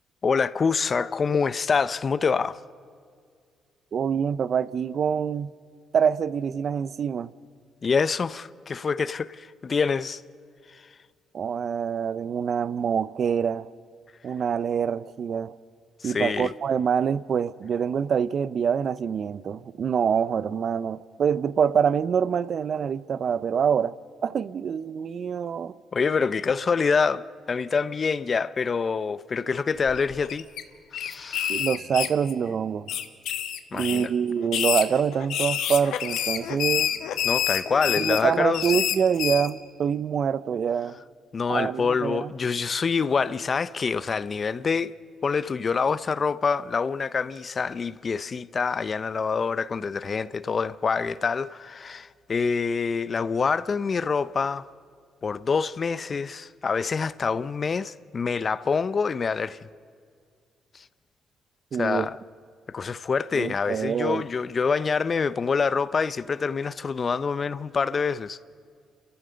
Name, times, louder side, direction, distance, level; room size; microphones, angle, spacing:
voice 1, 0.2-2.6 7.8-10.2 10.7-10.9 16.0-16.5 25.9-30.4 30.9-31.7 33.7-34.1 37.2-38.6 41.3-44.9 45.2-54.7 55.2-59.6 60.7-60.8 61.8-62.2 62.7-68.4, left 5 dB, 40° left, 0.5 m, -26 dB
voice 2, 3.9-5.5 5.9-7.3 11.3-13.7 14.2-15.5 16.0-23.9 24.2-25.7 31.5-32.9 33.7-36.9 37.9-41.0 41.5-42.3 61.7-62.1 63.3-64.2, right 7 dB, 55° right, 0.5 m, -25 dB
sound 1, 29.9-30.6 30.9-32.5 32.9-34.1 34.4-39.5, left 10 dB, 85° left, 1.0 m, -28 dB
29.5 x 14.0 x 6.8 m
cardioid pair, 90°, 0 cm